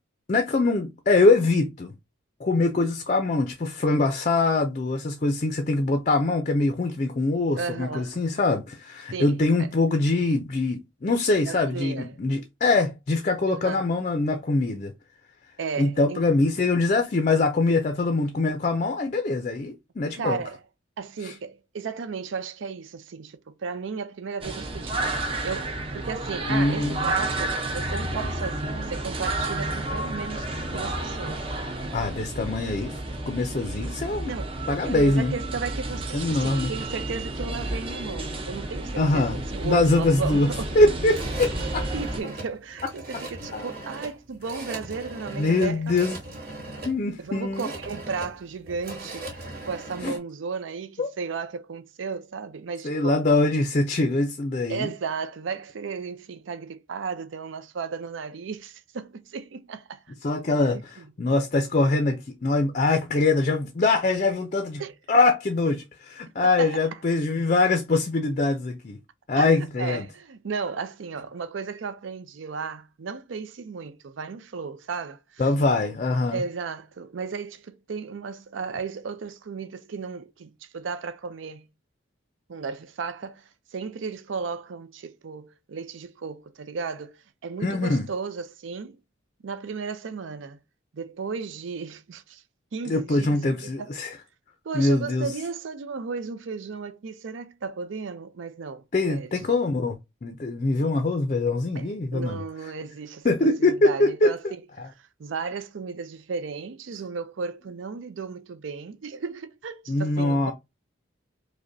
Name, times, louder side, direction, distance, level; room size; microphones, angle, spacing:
voice 1, 0.3-1.9 2.4-14.9 15.8-20.4 21.2-21.3 26.5-27.0 31.9-32.9 33.3-34.3 34.7-35.3 36.1-36.7 39.0-40.5 40.8-41.8 43.5-43.7 45.4-46.2 46.8-47.7 50.0-50.1 51.0-51.1 52.8-54.9 60.2-64.8 65.1-69.0 69.3-70.0 75.4-76.4 87.6-88.0 92.9-94.2 94.7-95.3 98.9-102.4 103.2-104.3 104.8-104.9 109.9-110.5, left 2 dB, 40° left, 0.4 m, -23 dB
voice 2, 7.6-8.2 9.1-9.7 11.4-12.1 13.4-13.9 15.6-16.2 20.1-20.6 21.0-30.5 30.7-31.4 34.3-34.6 34.8-40.7 41.9-46.0 47.2-49.3 49.7-53.2 54.7-60.0 60.7-61.1 64.8-64.9 66.4-67.0 69.4-75.5 76.3-81.7 82.5-89.0 89.4-90.6 90.9-92.4 92.7-93.9 94.6-99.3 101.7-110.5, right 5 dB, 80° right, 0.5 m, -34 dB
sound 1, 24.4-42.2, right 2 dB, 30° right, 0.6 m, -31 dB
sound 2, 38.8-50.2, right 2 dB, 50° right, 1.2 m, -39 dB
5.0 x 2.1 x 2.6 m
head